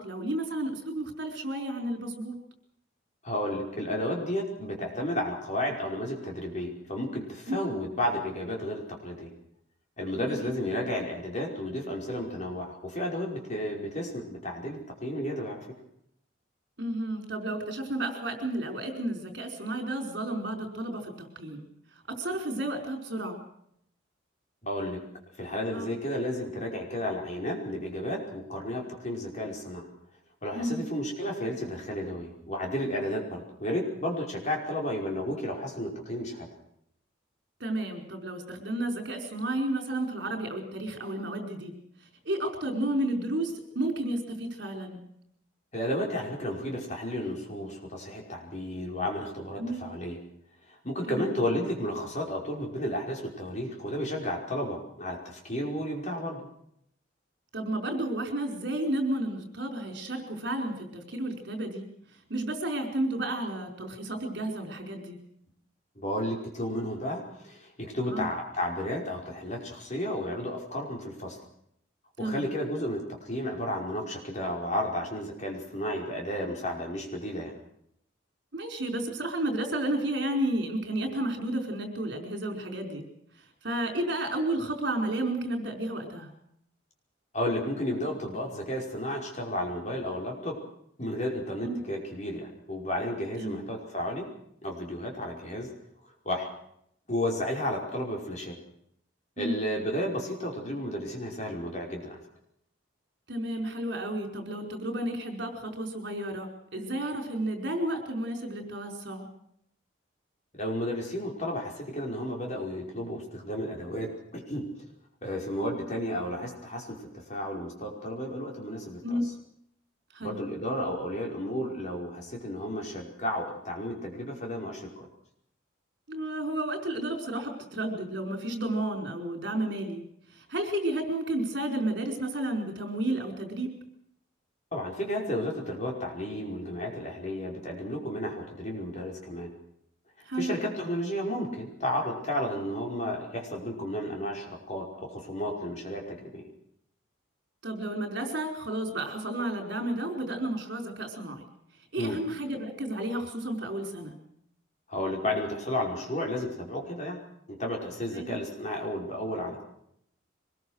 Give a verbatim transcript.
لو ليه مثلًا أسلوب مختلف شوية عن المضبوط؟ هاقول لِك، الأدوات ديّة بتعتمد على قواعد أو نماذج تدريبية، فممكن إمم. تفوّت بعض الإجابات غير التقليدية. المدرس لازم يراجع الإعدادات ويضيف أمثلة متنوعة، وفي أدوات بت بتسمح بتعديل التقييم اليدوي على فكرة. اهم. طب لو اكتشفنا بقى في وقت من الأوقات إن الذكاء الصناعي ده ظلم بعض الطلبة في التقييم، أتصرف إزاي وقتها بسرعة؟ هاقول لِك، في الحالات اللي زي آه. كده لازم تراجعي كده على العينات من الإجابات وقارنيها بتقييم الذكاء الاصطناعي، ولو حسيتِ في إمم. مشكلة فيا ريت تدخّلي دوّة، وعدّلي الإعدادات برضه، ويا ريت برضه تشجّعي الطلبة يبلّغوكِ لو حسّوا إن التقييم مش عادل. تمام. طب لو استخدمنا الذكاء الصناعي مثلًا في العربي أو التاريخ أو المواد دي، إيه أكتر نوع من الدروس ممكن يستفيد فعلًا؟ الأدوات دي على فكرة مفيدة في تحليل النصوص وتصحيح التعبير وعمل اختبارات إمم. تفاعلية. ممكن كمان تمام. تولد لك ملخصات أو تربط بين الأحداث والتواريخ وده بيشجع الطلبة على التفكير والإبداع برضه. طب ما برضه هو إحنا إزاي نضمن إن الطلبة هيشاركوا فعلًا في التفكير والكتابة دي، مش بس هيعتمدوا بقى على التلخيصات الجاهزة والحاجات دي؟ بقول لك كتير منهم بقى يكتبوا آه. تع- تعبيرات أو تحليلات شخصية ويعرضوا أفكارهم في الفصل، وخلي كده تمام. جزء من التقييم عبارة عن مناقشة كده أو عرض عشان الذكاء الاصطناعي يبقى أداة مساعدة مش بديلة يعني. ماشي، بس بصراحة المدرسة اللي أنا فيها يعني إمكانياتها محدودة في النت والأجهزة والحاجات دي، فإيه بقى أول خطوة عملية ممكن أبدأ بيها وقتها؟ أقول لك ممكن يبدأوا بتطبيقات ذكاء اصطناعي تشتغل على الموبايل أو اللابتوب من غير إنترنت إمم. ك- كبير يعني، وبعدين جهزي محتوى تمام. تفاعلي أو فيديوهات على جهاز واحد ووزعيها على الطلبة بفلاشات. إمم. البداية بسيطة وتدريب المدرسين هيسهل الموضوع جدًا على فكرة. تمام، حلو أوي. طب لو التجربة نجحت بقى بخطوة صغيرة، إزاي أعرف إن ده الوقت المناسب للتوسع؟ لو المدرسين والطلبة حسيتِ كده إن هم بدأوا يطلبوا استخدام الأدوات آآ في مواد تانية أو لاحظتِ تحسن في التفاعل ومستوى الطلبة، يبقى الوقت المناسب إمم. للتوسع. برضه حلو. الإدارة أو أولياء الأمور لو حسيتِ إن هم شجعوا تعميم التجربة فده مؤشر كويس. آه، هو أوقات الإدارة بصراحة بتتردد لو ما فيش ضمان أو دعم مالي. هل في جهات ممكن تساعد المدارس مثلًا بتمويل أو تدريب؟ طبعًا في جهات زي وزارة التربية والتعليم والجمعيات الأهلية بتقدم لكم منح وتدريب للمدرس كمان. في حلو. شركات تكنولوجية ممكن تعرض تعرض إن هم يحصل بينكم نوع من أنواع الشراكات أو خصومات للمشاريع التجريبية. طب لو المدرسة خلاص بقى حصلنا على الدعم ده وبدأنا مشروع ذكاء صناعي، إيه أهم إمم. حاجة نركز عليها خصوصًا في أول سنة؟ هاقول لِك بعد ما تحصلوا على المشروع لازم تتابعوه كده يعني، وتتابعوا تأثير الذكاء تمام. الاصطناعي أول بأول عليه.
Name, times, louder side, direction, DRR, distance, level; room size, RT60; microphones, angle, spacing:
voice 1, 0.0-2.3 7.5-7.6 10.2-10.5 16.8-21.7 22.1-23.4 25.7-25.9 30.5-30.8 37.6-41.7 42.0-45.1 49.6-49.9 51.1-51.3 57.5-61.9 62.3-65.2 68.1-68.3 72.2-72.5 78.5-83.0 83.4-86.3 91.6-91.8 93.4-93.6 99.4-99.6 103.3-109.3 119.0-119.2 120.1-120.4 126.1-130.0 130.3-133.7 140.2-140.6 147.6-151.4 151.9-154.1 158.1-158.4, right 1 dB, 60° right, 3 dB, 4.9 m, -32 dB
voice 2, 3.2-9.3 10.0-15.7 24.6-25.0 25.4-29.9 30.4-36.5 45.7-50.2 50.7-56.5 66.0-71.4 72.2-77.6 87.3-90.6 91.0-94.3 94.6-95.7 96.3-96.5 97.1-98.6 99.4-102.2 110.5-114.7 115.2-119.2 120.2-125.1 134.7-139.5 140.4-146.5 152.0-152.2 154.9-157.2 157.5-159.6, left 1 dB, 35° left, 0 dB, 5.2 m, -32 dB
24.0 x 21.0 x 6.5 m, 0.72 s
head